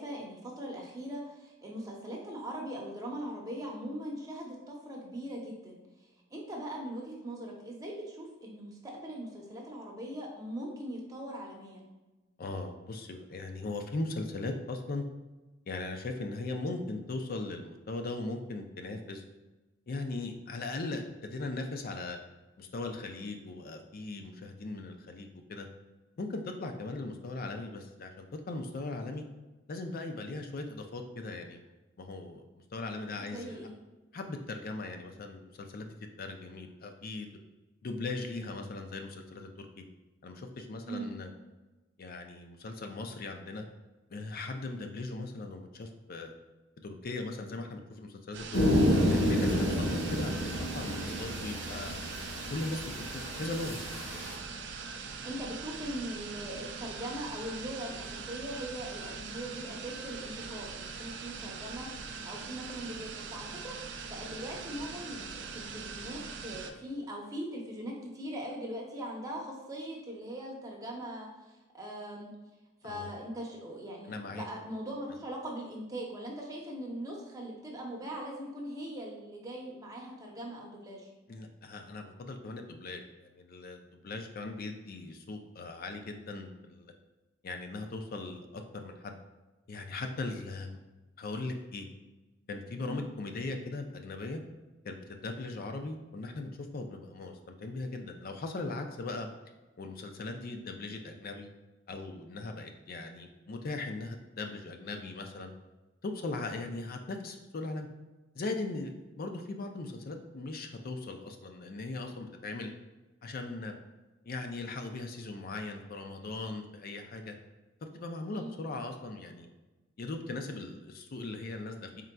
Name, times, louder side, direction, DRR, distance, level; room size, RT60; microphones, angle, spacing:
voice 1, 0.0-5.8 6.3-11.9 33.2-33.7 40.8-41.1 55.2-72.3 72.8-81.1 92.8-93.1 118.3-118.6, right 1 dB, 20° right, -2 dB, 0.8 m, -41 dB
voice 2, 12.4-15.0 15.7-19.2 19.9-22.2 22.6-25.7 26.2-29.2 29.7-31.6 32.0-32.4 32.7-33.6 34.1-37.4 37.8-39.8 40.2-41.3 42.0-43.7 44.1-46.3 46.8-48.6 49.1-52.0 52.5-53.8 72.9-73.1 74.0-74.5 81.3-86.9 87.4-89.2 89.7-90.8 91.2-91.9 92.5-94.4 94.8-99.3 99.8-101.5 101.9-105.5 106.0-107.9 108.3-112.7 113.2-113.8 114.2-117.3 117.9-119.5 120.0-122.0, left 2 dB, 50° left, 5 dB, 0.4 m, -39 dB
sound 1, 48.3-66.7, right 5 dB, 65° right, 0.4 m, -42 dB
sound 2, 48.5-54.4, equal, 75° left, 1.0 m, -30 dB
4.2 x 3.7 x 2.2 m, 1.1 s
head